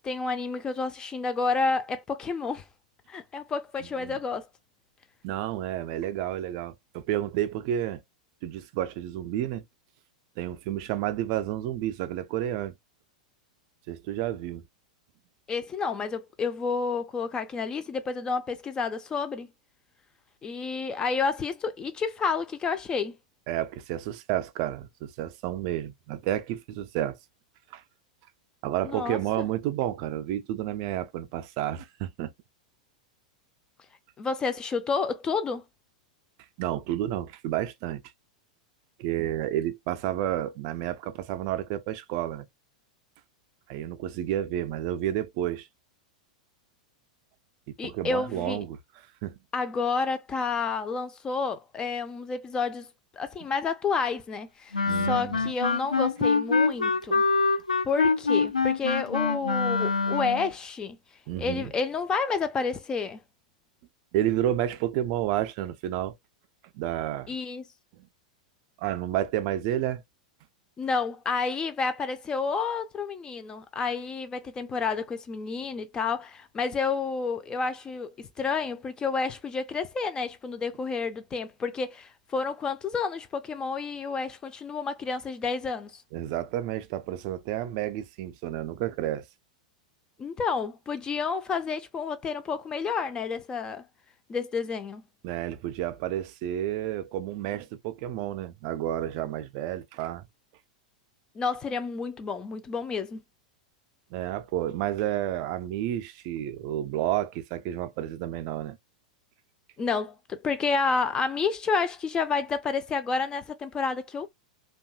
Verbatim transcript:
Tem um anime que eu tô assistindo agora, é Pokémon. É um pouco infantil, mas eu gosto. Não, é, é legal, é legal. Eu perguntei porque tu disse que gosta de zumbi, né? Tem um filme chamado Invasão Zumbi, só que ele é coreano. Não sei se tu já viu. Esse não, mas eu, eu vou colocar aqui na lista e depois eu dou uma pesquisada sobre. E aí eu assisto e te falo o que que eu achei. É, porque isso é sucesso, cara. Sucessão mesmo. Até aqui fez sucesso. Agora, Pokémon é Nossa. muito bom, cara. Eu vi tudo na minha época, no passado. Você assistiu to- tudo? Não, tudo não. Fui bastante. Porque ele passava, na minha época, passava na hora que eu ia pra escola, né? Aí eu não conseguia ver, mas eu via depois. E E Pokémon eu é vi. longo. Agora tá. Lançou é, uns episódios, assim, mais atuais, né? Só que eu não gostei muito. Por quê? Porque o, o Ash, ele, Uhum. ele não vai mais aparecer. Ele virou mestre Pokémon, eu acho, né, no final da. E Ah, não vai ter mais ele, é? não, aí vai aparecer outro menino. Aí vai ter temporada com esse menino e tal. Mas eu, eu acho estranho porque o Ash podia crescer, né? Tipo, no decorrer do tempo. Porque foram quantos anos de Pokémon e o Ash continua uma criança de dez anos. Exatamente, tá parecendo até a Maggie Simpson, né? Nunca cresce. Então, podiam fazer, tipo, um roteiro um pouco melhor, né? Dessa, desse desenho. Né? Ele podia aparecer como um mestre Pokémon, né? Agora já mais velho, pá. Nossa, seria muito bom, muito bom mesmo. É, pô, mas é a Misty, o Block, sabe que eles vão aparecer também não, né? Não, t- porque a, a Misty eu acho que já vai desaparecer agora nessa temporada que eu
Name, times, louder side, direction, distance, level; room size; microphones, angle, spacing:
voice 1, 0.0-2.6 3.1-4.5 15.5-19.5 20.4-23.2 28.8-29.5 34.2-35.6 47.8-48.6 49.5-52.9 53.1-54.8 55.0-57.2 57.8-61.0 61.4-63.2 67.3-67.6 70.8-86.0 90.2-93.8 94.3-95.0 101.4-103.2 109.8-114.3, left 4 dB, 20° left, 0.4 m, -30 dB
voice 2, 5.2-8.0 8.4-9.6 10.4-12.7 13.9-14.6 23.5-27.2 27.7-27.8 28.6-32.3 36.6-38.0 39.0-42.5 43.7-45.7 47.7-48.8 49.2-49.3 54.9-55.4 61.3-61.7 64.1-66.1 66.7-67.3 67.9-68.1 68.8-70.0 86.1-89.2 95.2-100.2 104.1-108.8, right 12 dB, 45° right, 0.4 m, -30 dB
Wind instrument woodwind instrument, 54.7-60.5, left 4 dB, 85° left, 0.4 m, -25 dB
2.6 x 2.3 x 2.3 m
figure-of-eight pair, 95°, 4 cm